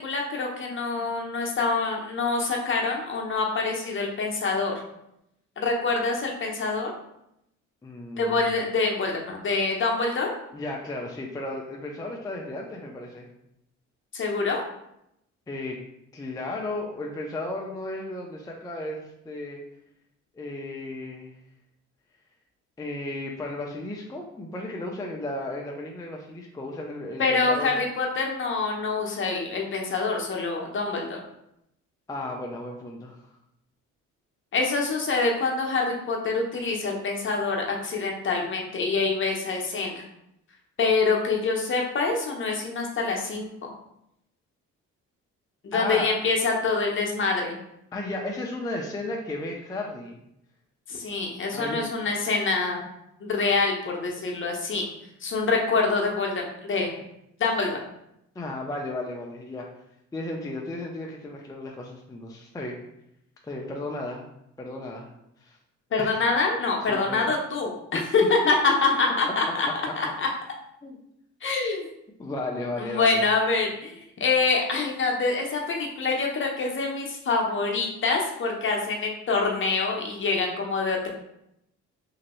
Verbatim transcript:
película creo que no, no estaba, no sacaron o no ha aparecido El Pensador. ¿Recuerdas El Pensador? De, Mm, Vol- de Voldemort, de Dumbledore, ya, claro, sí, pero el pensador está desde antes, me parece. ¿seguro? Eh, claro, el pensador no es de donde saca este eh, eh, para el basilisco. Me parece que lo usan en la, en la película del basilisco, usan el, el Pero pensador. Harry Potter no, no usa el, el pensador, solo Dumbledore. Ah, bueno, buen punto. Eso sucede cuando Harry Potter utiliza el pensador accidentalmente y ahí ve esa escena. Pero que yo sepa, eso no es sino hasta las cinco, donde ya Ah, empieza todo el desmadre. ah, ya, esa es una escena que ve Harry. Sí, eso no es Ahí, una escena real, por decirlo así. Es un recuerdo de, Voldem- de Dumbledore. ah, vale, vale, vale, ya. Tiene sentido, tiene sentido que esté mezclando las cosas. Entonces, está bien, está bien, perdonada, perdonada. ¿Perdonada? No, Sí, perdonado perdón. tú. Vale, vale, Bueno, vale. a ver. eh, ay, no, de- esa película yo creo que es de mis favoritas porque hacen el torneo y llegan como de otro.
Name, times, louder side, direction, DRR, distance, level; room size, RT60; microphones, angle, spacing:
voice 1, 0.0-4.7 5.6-6.9 8.2-10.3 14.1-14.6 27.2-31.2 34.5-40.0 40.8-43.7 45.6-47.6 50.9-52.8 53.2-54.8 55.2-56.9 57.4-57.8 65.9-69.7 70.0-70.3 71.4-71.9 72.8-73.9 74.2-81.1, left 4 dB, 40° left, 0 dB, 0.8 m, -25 dB
voice 2, 7.8-8.4 10.5-13.3 15.5-15.8 16.1-19.6 20.4-21.3 22.8-27.8 32.1-33.2 45.7-46.1 47.9-50.2 51.5-51.8 58.4-59.7 60.1-62.8 63.4-64.2 64.6-65.1 65.4-65.6 66.0-66.2 66.9-67.3 67.9-68.1 69.6-69.9 70.8-71.0 72.2-73.2, left 2 dB, 10° left, 0 dB, 0.4 m, -34 dB
3.0 x 2.8 x 2.9 m, 0.81 s
cardioid pair, 90°, 30 cm